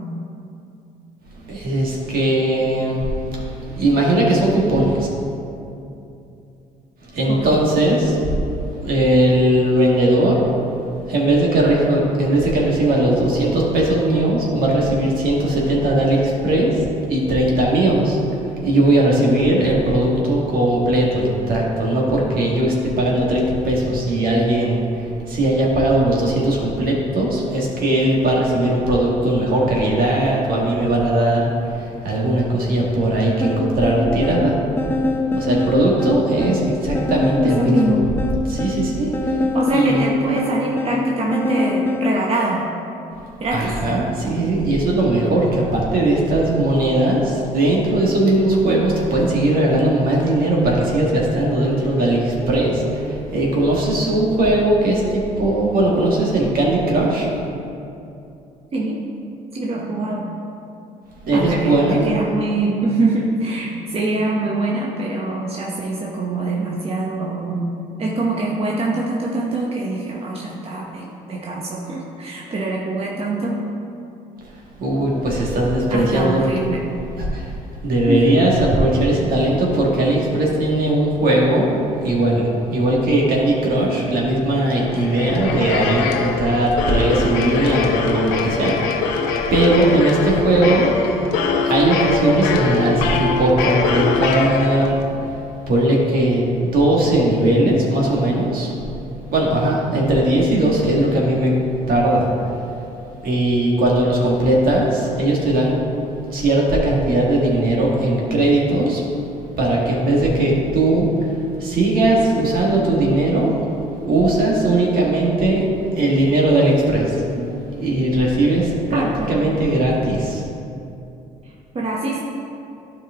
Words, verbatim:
Es que imagina que son cupones. Entonces, el vendedor, en vez de que, en vez de que reciba los doscientos pesos míos, va a recibir ciento setenta de AliExpress y treinta míos. Y yo voy a recibir el producto completo, intacto, no porque yo esté pagando treinta pesos y alguien si haya pagado los doscientos completos, es que él va a recibir un producto de mejor calidad o a mí me van a dar alguna cosilla por ahí que encontraron tirada. O sea, el producto es exactamente el mismo. Sí, sí, sí. O sea, el E T puede salir prácticamente regalado. Gracias. Ajá, sí, y eso es lo mejor, que aparte de estas monedas, dentro de esos mismos juegos te pueden seguir regalando más dinero para que sigas gastando dentro de AliExpress. Eh, ¿Conoces un juego que es tipo, bueno, conoces el Candy Crush? Sí, sí lo he jugado. ¿Eres buena? Que era muy... sí, era muy buena, pero ya se hizo como demasiado... Es como que jugué tanto, tanto, tanto que dije, no, ya está, me, me canso. Pero le jugué tanto. Uy, pues estás despreciando. Deberías aprovechar ese talento porque AliExpress tiene un juego igual, igual que Candy Crush, la misma idea de encontrar tres en línea o lo que sea. Pero en este juego hay ocasiones en las que por cada, ponle que doce niveles más o menos. Bueno, ajá, entre diez y doce es lo que a mí me tarda. Y cuando los completas, ellos te dan cierta cantidad de dinero en créditos para que en vez de que tú sigas usando tu dinero, usas únicamente el dinero de AliExpress y recibes prácticamente gratis. Gracias.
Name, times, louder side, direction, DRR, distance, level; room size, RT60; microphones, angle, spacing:
voice 1, 1.4-5.1 7.0-8.2 8.8-10.4 11.1-16.8 17.1-18.2 18.6-34.6 35.3-37.8 38.5-39.4 39.7-40.0 43.5-57.3 61.2-62.0 74.8-76.4 77.2-77.5 77.8-90.9 91.6-95.0 95.7-98.7 99.3-101.5 101.9-102.6 103.2-105.8 106.3-109.0 109.6-111.3 111.6-113.5 114.0-115.7 115.9-117.2 117.7-120.4, right 1 dB, 65° right, -3 dB, 2.0 m, -18 dB
voice 2, 7.3-7.6 37.4-38.0 39.5-42.7 43.4-43.7 58.7-59.0 59.5-60.3 61.3-67.7 68.0-73.6 75.9-76.9 78.1-78.4 117.4-117.6 118.9-119.6 120.4-120.5 121.4-122.2, right 2 dB, 35° right, -2 dB, 1.1 m, -24 dB
sound 1, 33.4-42.1, left 3 dB, 15° left, 0.9 m, -23 dB
sound 2, 84.7-95.2, left 5 dB, 85° left, 0.7 m, -22 dB
11.5 x 5.0 x 3.8 m, 2.7 s
supercardioid pair, 70°, 16 cm